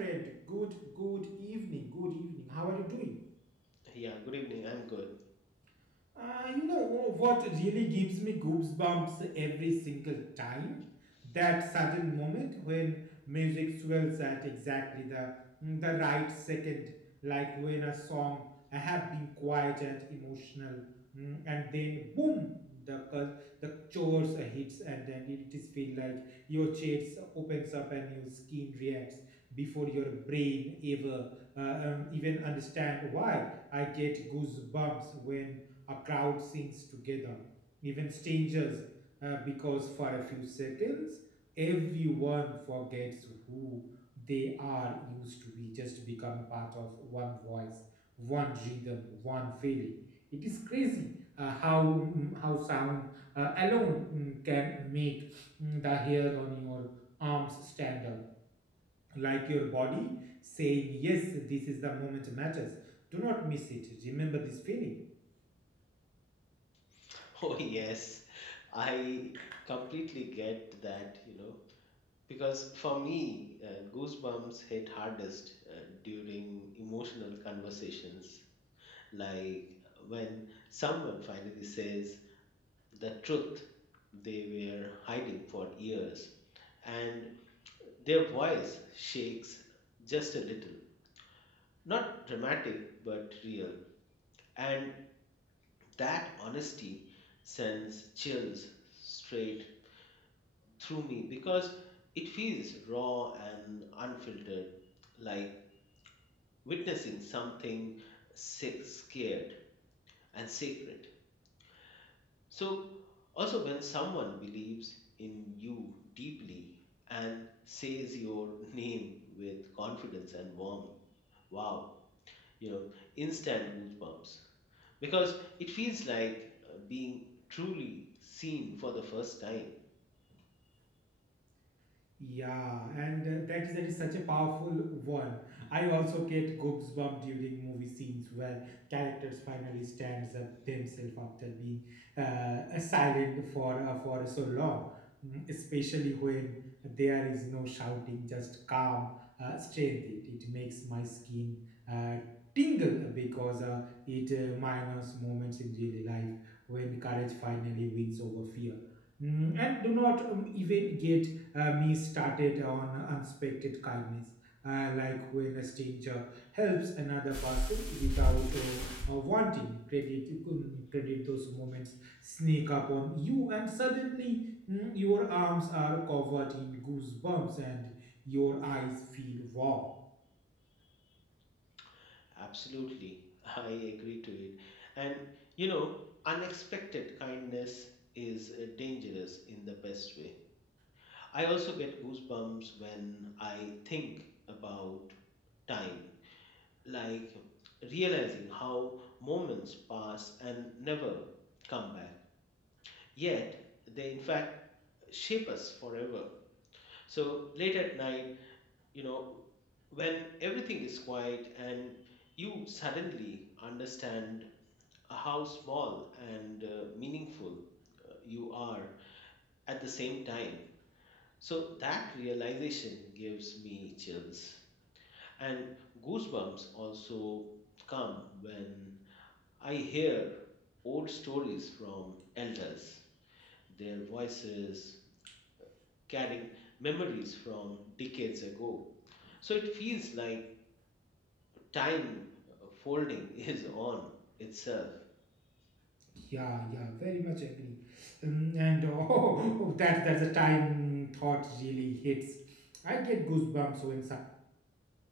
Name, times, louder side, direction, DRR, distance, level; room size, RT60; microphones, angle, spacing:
voice 1, 0.0-3.2 6.2-10.8 11.3-15.3 15.6-16.9 17.2-18.5 18.7-20.8 21.1-23.3 23.6-26.2 26.5-29.1 29.5-31.3 31.6-35.6 35.9-37.4 37.8-38.8 39.2-41.1 41.6-43.8 44.3-47.7 48.2-49.9 50.3-51.1 51.4-56.9 57.2-58.2 59.1-60.3 60.6-62.7 63.1-64.9 67.1-67.3 132.2-144.8 145.2-146.5 146.8-149.1 149.4-151.6 151.9-152.2 152.6-158.8 159.2-161.3 161.5-164.2 164.6-168.8 169.1-174.4 174.7-177.9 178.3-179.8 246.1-254.2, right 1 dB, 50° right, 1 dB, 0.5 m, -35 dB
voice 2, 3.8-5.1 67.0-71.6 72.3-78.4 78.8-79.6 80.0-82.2 82.9-83.6 84.1-86.3 86.6-87.3 87.8-89.6 90.0-90.8 91.2-91.4 91.8-93.8 94.6-94.9 96.0-100.1 100.8-101.9 102.2-104.7 105.2-105.5 106.7-109.6 110.3-111.0 111.6-112.1 112.5-112.8 113.3-116.7 117.1-120.9 121.5-121.8 122.3-124.4 124.8-127.2 127.5-129.7 181.9-183.2 183.4-185.2 185.6-185.9 186.2-187.9 188.2-190.3 191.0-194.1 194.5-195.0 195.7-197.4 197.8-201.2 201.7-202.1 202.8-203.6 203.9-204.5 205.1-206.2 206.7-208.6 208.9-209.2 209.9-214.5 215.1-217.6 218.1-219.3 219.7-220.6 221.0-224.6 225.0-225.7 225.9-227.4 227.9-229.3 229.6-230.4 230.8-233.0 233.3-235.0 236.1-238.8 239.1-240.4 241.7-242.3 242.6-244.1 244.4-245.0, left 3 dB, 35° left, 3 dB, 0.3 m, -39 dB
sound 1, 167.3-169.1 170.0-170.1 170.5-170.6, equal, 5° left, 0.8 m, -32 dB
2.9 x 2.1 x 3.5 m, 0.75 s
head